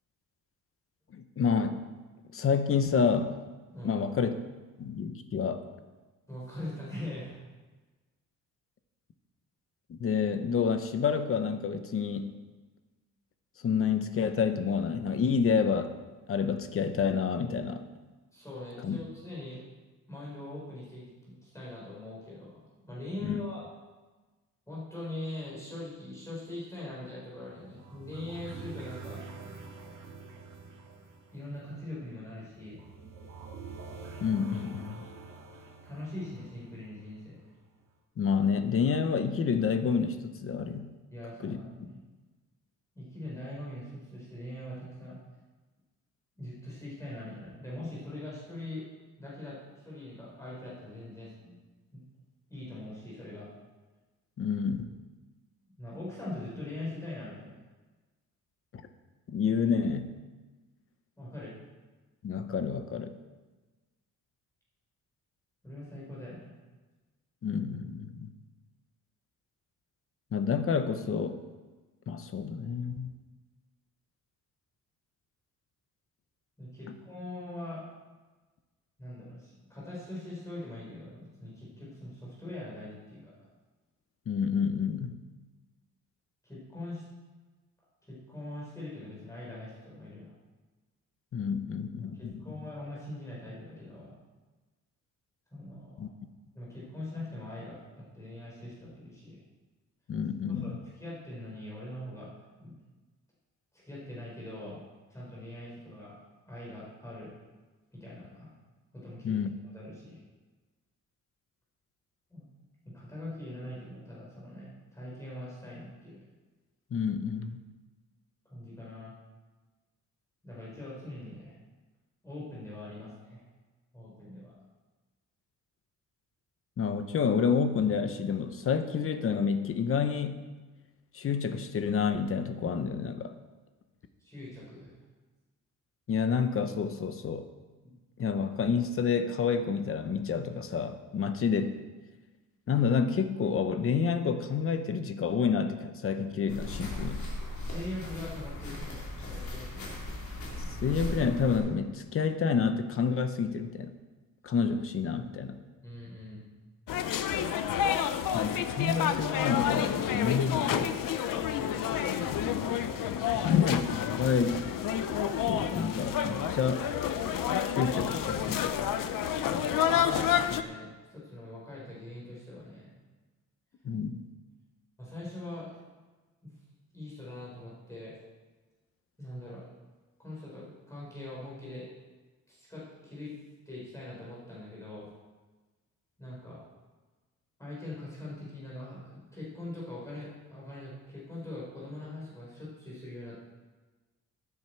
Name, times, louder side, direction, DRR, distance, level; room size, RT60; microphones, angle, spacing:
voice 1, 1.1-1.8 2.3-3.3 3.8-4.4 4.8-5.6 9.9-12.4 13.6-16.0 16.3-17.9 18.8-19.0 23.2-23.4 34.2-35.0 38.2-40.9 41.4-41.6 54.4-54.9 59.3-60.1 62.2-63.2 67.4-68.3 70.3-71.4 72.1-73.1 84.3-85.2 91.3-92.4 96.0-96.1 100.1-100.8 109.2-109.5 116.9-117.6 126.8-130.4 131.1-133.3 136.1-137.5 138.2-141.8 142.7-147.2 150.7-154.0 154.4-155.6 158.3-161.0 163.2-164.7 165.4-166.9 167.6-168.8 173.8-174.3, left 6 dB, 40° left, 9 dB, 0.9 m, -29 dB
voice 2, 3.7-4.1 6.3-7.4 18.3-19.6 20.1-23.7 24.7-29.2 31.3-32.9 35.8-37.4 41.1-42.0 42.9-45.2 46.3-48.9 49.2-51.6 51.9-52.0 52.5-53.5 55.8-57.5 61.2-61.5 65.6-66.5 76.6-77.9 79.0-83.3 86.4-87.0 88.1-90.3 92.1-94.2 95.5-96.1 96.5-99.4 100.5-102.3 102.6-102.7 103.7-104.8 105.1-106.1 106.4-107.3 107.9-108.5 108.9-109.3 109.7-110.2 112.3-112.4 112.8-116.2 118.5-119.1 120.4-121.6 122.2-123.4 123.9-124.5 134.2-134.9 137.8-137.9 147.6-150.0 155.8-156.5 169.9-172.9 175.0-175.8 176.4-176.5 176.9-178.2 179.2-179.6 180.2-181.9 182.5-183.4 183.7-185.1 186.2-186.6 187.6-193.5, left 1 dB, 10° left, -7 dB, 4.3 m, -42 dB
sound 1, 27.4-37.5, right 4 dB, 70° right, 2.1 m, -47 dB
sound 2, 146.5-151.6, left 1 dB, 55° left, 3.8 m, -37 dB
sound 3, 156.9-170.6, left 9 dB, 75° left, 0.8 m, -29 dB
15.0 x 9.6 x 4.5 m, 1.3 s
wide cardioid pair, 170°, 34 cm